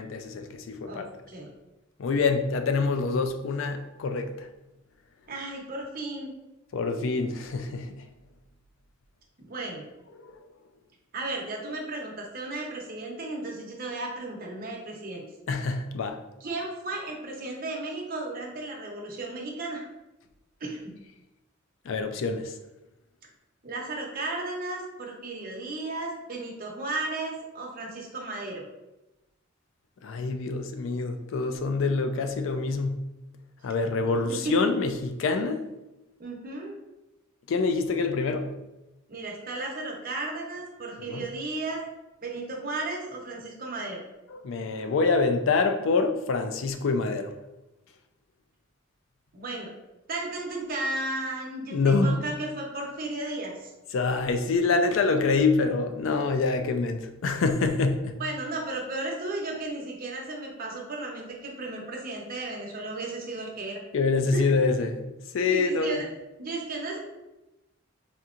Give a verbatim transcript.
ese es el que sí fue parte. Okay. Muy bien, ya tenemos los dos una correcta. ¡Ay, por fin! Por fin. Bueno, a ver, ya tú me preguntaste una de presidentes, entonces yo te voy a preguntar una de presidentes. Va. ¿Quién fue el presidente de México durante la Revolución Mexicana? A ver, opciones. Lázaro Cárdenas, Porfirio Díaz, Benito Juárez o Francisco Madero. Ay, Dios mío, todos son de lo casi lo mismo. A ver, Revolución Mexicana. Uh-huh. ¿Quién me dijiste que era el primero? Mira, está Lázaro Cárdenas, Porfirio uh-huh. Díaz, Benito Juárez o Francisco Madero. Me voy a aventar por Francisco y Madero. Bueno, tan tan tan tan. Yo no. tengo acá que fue Porfirio Díaz. Ay, sí, la neta lo creí, pero no, ya que meto. Bueno, no, pero peor estuve yo que ni siquiera se me pasó por la mente que el primer presidente de Venezuela hubiese sido el que era. Que hubiese sido ese. Sí, no. Yo, yo es que no es.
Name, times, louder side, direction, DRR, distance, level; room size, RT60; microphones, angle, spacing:
voice 1, 0.0-1.1 2.0-4.5 6.7-8.0 10.2-10.4 15.5-16.2 21.9-22.5 30.0-33.0 33.6-35.6 37.5-38.5 41.1-41.3 44.3-47.3 51.7-52.2 53.9-58.2 63.9-66.0, left 4 dB, 65° left, 7 dB, 0.4 m, -26 dB
voice 2, 0.8-1.5 5.3-6.3 9.5-9.8 11.1-15.2 16.4-19.8 20.6-20.9 23.6-28.6 34.4-34.5 36.2-36.7 39.1-41.8 42.2-44.0 49.3-49.7 50.1-53.7 58.2-63.8 64.3-64.5 65.5-66.1 66.4-67.0, right 2 dB, 45° right, -1 dB, 0.8 m, -34 dB
4.5 x 2.8 x 2.4 m, 0.99 s
head